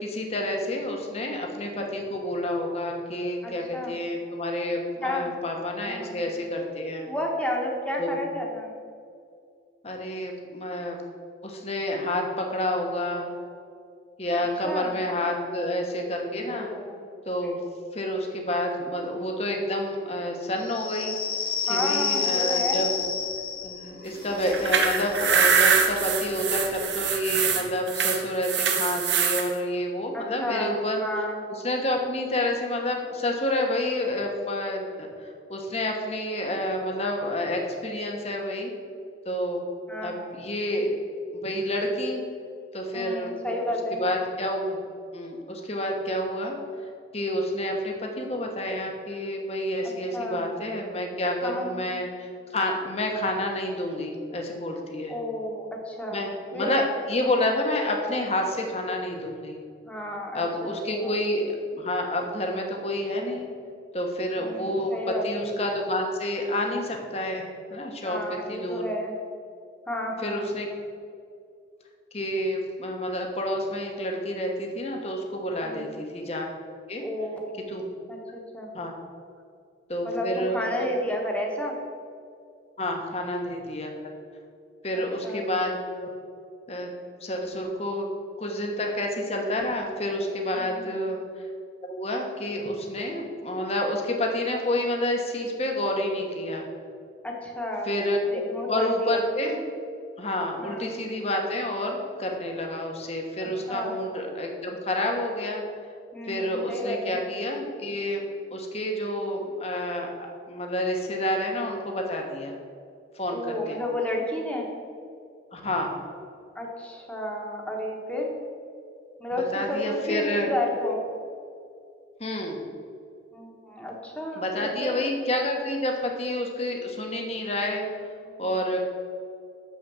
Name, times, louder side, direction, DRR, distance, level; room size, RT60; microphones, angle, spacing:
voice 1, 0.0-7.1 8.0-8.2 9.8-11.0 11.4-13.3 14.2-16.7 17.3-17.6 17.9-21.2 21.7-23.1 23.6-31.0 31.6-38.7 39.2-39.6 40.0-40.9 41.3-42.2 42.7-43.4 44.0-44.8 45.1-46.5 47.1-55.1 56.1-59.6 60.3-61.4 61.7-63.5 63.9-68.8 70.2-70.7 72.1-76.5 76.9-77.0 77.7-77.8 78.7-78.9 79.9-80.7 82.8-83.9 84.8-86.1 86.7-86.9 87.2-88.1 88.4-91.5 91.8-96.7 97.9-98.4 98.7-99.6 100.2-105.6 106.3-108.2 108.5-112.6 113.2-113.8 115.5-116.0 119.5-120.5 122.2-122.6 124.4-127.9 128.4-128.8, left 1 dB, 35° left, 2 dB, 1.2 m, -29 dB
voice 2, 3.4-3.9 5.0-5.3 5.8-6.3 7.1-8.7 14.6-15.0 16.5-17.0 21.7-22.9 27.5-27.6 30.1-30.7 31.0-31.4 39.9-40.4 42.9-44.0 49.8-50.5 51.4-52.0 55.1-56.2 56.5-56.7 59.8-61.2 64.4-65.5 68.0-69.1 69.9-70.5 75.6-76.0 77.0-77.5 78.1-78.7 80.0-81.8 84.9-85.5 90.6-90.9 97.2-97.9 98.2-99.2 100.6-100.8 103.7-104.0 106.1-107.2 113.3-114.6 116.5-118.3 119.2-121.0 123.3-124.9 128.2-128.4, left 1 dB, 5° left, -1 dB, 1.3 m, -32 dB
sound 1, 20.6-27.9, left 6 dB, 50° left, 0.9 m, -31 dB
sound 2, 24.4-29.5, right 6 dB, 90° right, 1.1 m, -23 dB
6.8 x 6.3 x 7.0 m, 2.4 s
head